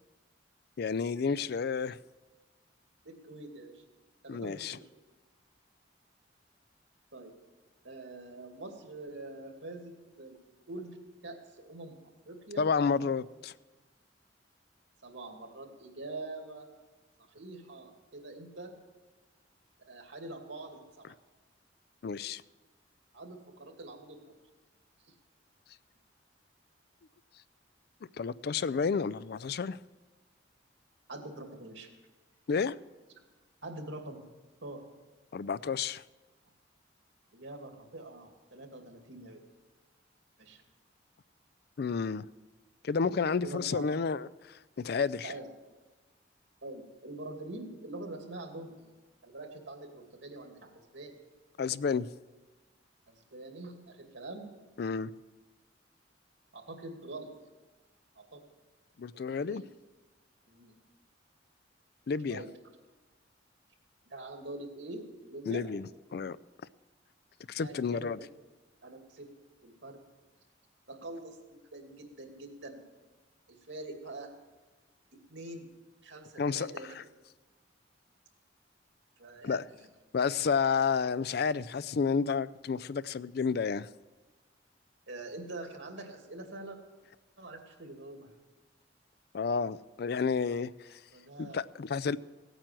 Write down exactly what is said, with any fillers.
يعني دي مش آه، الكويت يا باشا. تمام. ماشي. طيب آه مصر آه، فازت ببطولة كأس أمم أفريقيا سبع مرات. سبع مرات. إجابة صحيحة. كده أنت آه، حالي أربعة من سبعة. ماشي. عدد فقرات العمود الفقري تلتاشر باين ولا اربعتاشر؟ عدد رقم يا باشا. ايه؟ عدد رقم اختار. اربعتاشر. إجابة خاطئة. ثلاثة وثلاثين يا باشا. امم كده ممكن عندي فرصة ان انا نتعادل. طيب البرازيليين اللغة الرسمية عندهم إيه؟ خلي بالك، أنت عندك برتغالي وعندك أسباني. اسباني. أسباني آخر كلام. امم أعتقد غلط. أعتقد برتغالي. مم. ليبيا. طيب كان عالم دولة إيه؟ ليبيا. ليبيا. آه. انت كسبت المرة دي. أنا كسبت الفرق تقلص جدا جدا جدا. الفارق بقى اتنين خمسة خمسة. لا بس آه، مش عارف، حاسس ان انت كنت المفروض اكسب الجيم ده يعني. آه، انت كان عندك اسئله سهله ما عرفتش تجاوبها. اه يعني انت فده انت هتل-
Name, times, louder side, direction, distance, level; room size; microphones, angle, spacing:
voice 1, 0.8-2.0 4.3-4.8 12.6-13.5 22.0-22.4 28.2-29.8 32.5-32.8 35.3-36.0 41.8-42.3 42.8-44.3 44.8-45.3 51.6-52.1 54.8-55.1 59.0-59.6 62.1-62.4 65.5-65.8 66.1-66.4 67.5-68.2 76.4-76.7 77.0-77.1 79.4-79.6 80.1-83.9 89.3-91.0 91.4-92.2, left 5 dB, 55° left, 0.4 m, -30 dB
voice 2, 3.0-3.8 4.2-4.8 7.1-7.3 7.8-10.4 10.7-10.9 11.2-11.9 12.2-12.7 13.0-13.1 15.0-16.7 17.3-18.7 19.9-21.2 23.1-24.3 25.1-25.2 31.1-31.9 33.6-34.2 34.6-34.8 37.3-39.4 40.4-40.6 43.4-44.0 45.2-45.5 46.6-48.9 49.2-51.2 53.1-54.5 56.5-57.5 58.2-58.4 59.3-59.7 60.5-60.7 62.3-62.7 64.1-65.6 67.6-68.2 68.8-69.3 69.6-70.0 70.9-72.8 73.5-74.3 75.3-75.7 76.0-76.9 79.2-79.9 85.1-86.8 87.4-88.3 91.1-91.6, right 2 dB, 90° right, 2.5 m, -44 dB
17.0 x 9.1 x 7.6 m
head